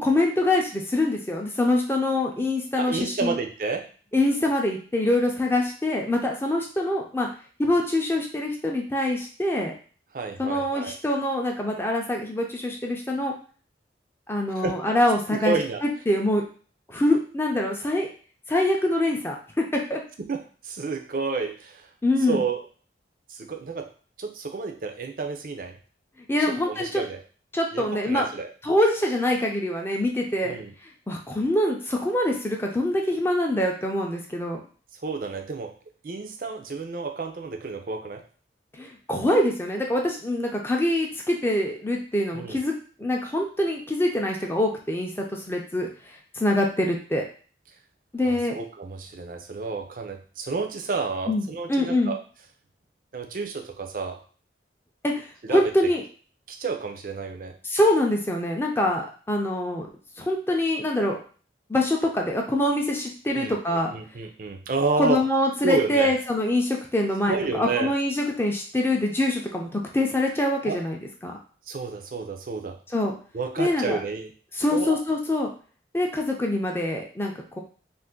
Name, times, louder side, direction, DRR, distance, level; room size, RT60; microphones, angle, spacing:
voice 1, 0.0-3.4 4.1-7.3 7.6-9.7 10.4-13.3 14.3-15.5 15.8-16.4 16.9-18.1 18.5-20.0 22.0-22.4 26.3-27.0 27.5-28.3 28.6-30.6 31.1-34.6 38.8-42.7 43.0-45.9 46.3-47.2 48.1-48.6 51.3-52.1 55.0-56.0 57.6-59.9 60.2-61.2 61.7-63.9 65.0-71.0 71.2-71.4 72.9-73.1 73.6-74.0 74.5-75.5 75.9-77.6, left 1 dB, 15° left, 1 dB, 0.4 m, -24 dB
voice 2, 2.8-3.9 10.1-10.9 14.5-14.9 15.3-15.8 20.2-21.9 22.3-22.6 23.3-23.9 24.2-25.8 26.5-27.2 27.7-28.5 30.4-30.7 35.0-35.7 36.0-38.2 42.3-42.6 48.2-52.2 53.1-54.2 55.4-55.7 56.5-57.5 63.3-65.2 65.6-66.1 67.3-67.9 70.6-70.8 71.7-72.8 73.3-74.3 74.7-75.0, right 4 dB, 50° right, 4 dB, 0.5 m, -30 dB
2.5 x 2.5 x 3.6 m, 0.40 s
head